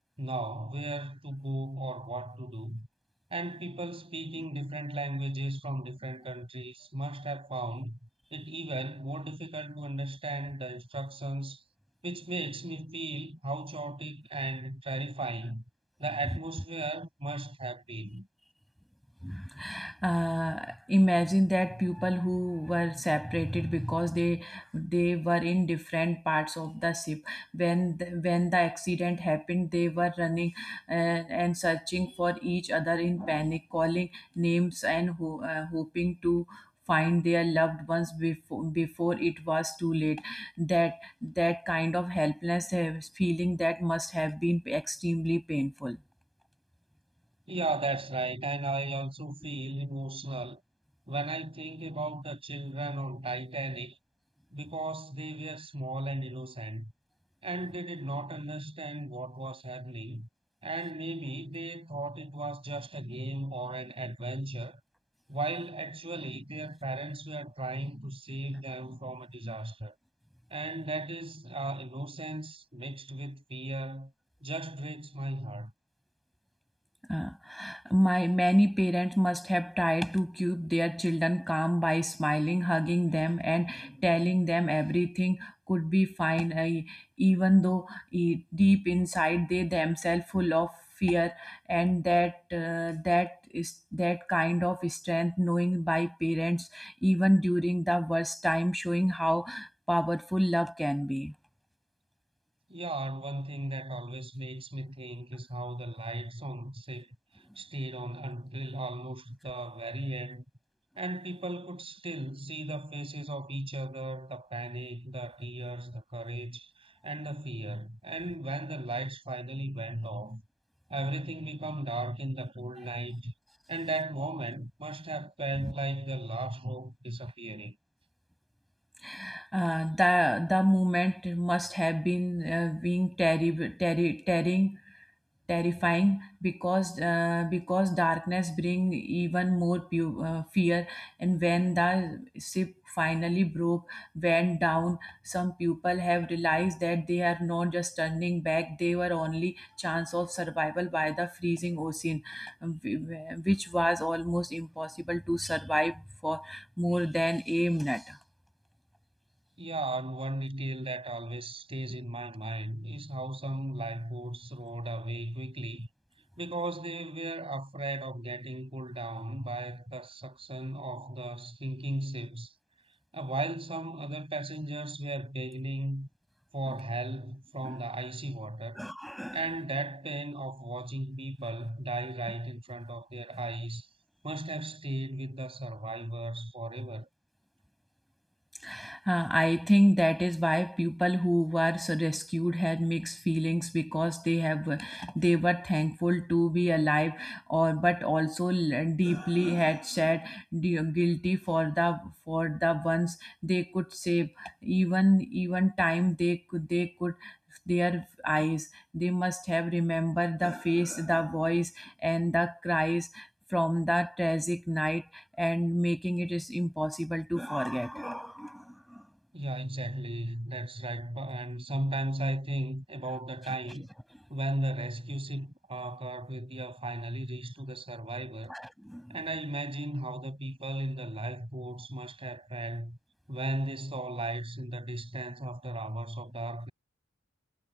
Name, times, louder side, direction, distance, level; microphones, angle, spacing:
voice 1, 0.2-2.8 3.3-8.0 8.3-11.6 12.0-15.6 16.0-18.3 47.5-50.6 51.1-54.0 54.5-56.9 57.4-60.3 60.6-64.8 65.3-70.0 70.5-74.1 74.4-75.7 102.7-107.2 107.6-110.4 111.0-120.4 120.9-123.3 123.7-127.8 159.6-165.9 166.4-172.5 173.1-176.1 176.5-178.9 179.3-183.9 184.2-187.1 219.3-223.9 224.3-228.6 229.1-233.0 233.3-236.7, right 2 dB, 30° right, 7.3 m, -36 dB
voice 2, 19.2-46.0 77.1-101.3 129.0-134.8 135.5-158.2 177.6-177.7 178.8-179.4 188.6-207.3 207.7-219.0 228.5-229.2, equal, ahead, 7.4 m, -28 dB
head